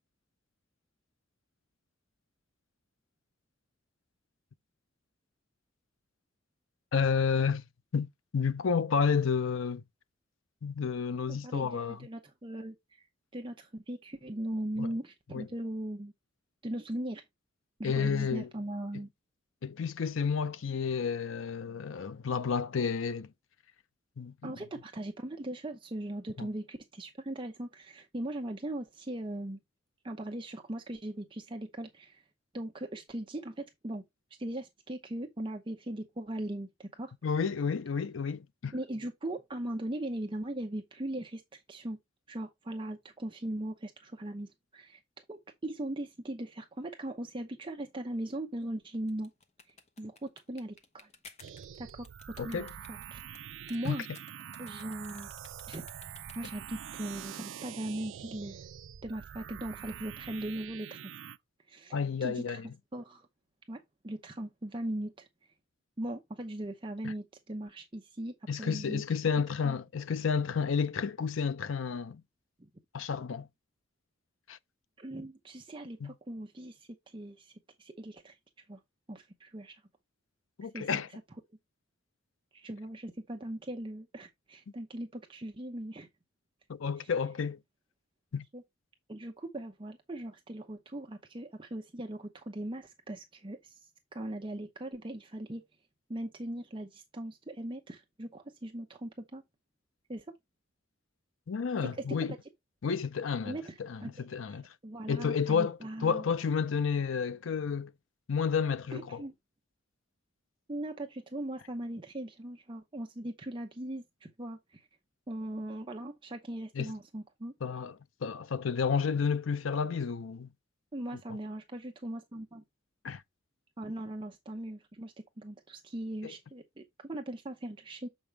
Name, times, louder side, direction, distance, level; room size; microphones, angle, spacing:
voice 1, 6.9-7.6 7.9-9.8 10.6-12.1 14.8-14.9 15.3-15.5 17.8-18.5 19.6-23.3 24.2-24.6 26.4-26.5 37.2-38.7 52.4-52.7 53.8-54.0 61.9-62.7 67.0-67.1 68.5-72.2 72.9-73.5 74.5-74.6 76.0-76.1 80.6-81.1 86.7-87.6 88.3-88.5 101.5-102.3 102.8-104.7 105.1-107.9 108.3-109.2 116.7-116.9 117.6-118.0 118.2-120.5 121.3-121.4 123.0-123.2 126.2-126.3, left 6 dB, 75° left, 0.5 m, -31 dB
voice 2, 11.3-13.1 13.3-16.1 16.6-17.2 17.8-19.1 24.4-29.6 30.0-32.2 32.5-34.0 34.4-37.1 38.7-42.0 42.3-45.0 45.3-49.3 50.0-51.1 51.8-52.1 52.4-53.2 53.7-54.1 54.6-55.3 55.7-56.1 56.3-58.6 59.0-61.0 61.7-61.9 62.2-62.6 62.9-63.3 63.7-65.3 66.0-69.0 69.6-69.8 75.0-77.5 77.8-78.4 78.7-78.8 79.1-79.8 80.7-80.9 82.5-86.1 87.0-87.1 88.5-88.6 89.1-93.7 94.1-95.6 96.1-99.4 100.1-100.3 101.8-102.4 103.5-106.2 108.9-109.3 110.7-114.9 115.3-117.5 120.9-122.6 123.8-128.1, right 1 dB, 25° right, 0.8 m, -39 dB
sound 1, 48.9-56.8, left 4 dB, 35° left, 1.0 m, -56 dB
sound 2, 51.4-61.4, right 9 dB, 65° right, 0.4 m, -45 dB
7.0 x 5.3 x 3.3 m
head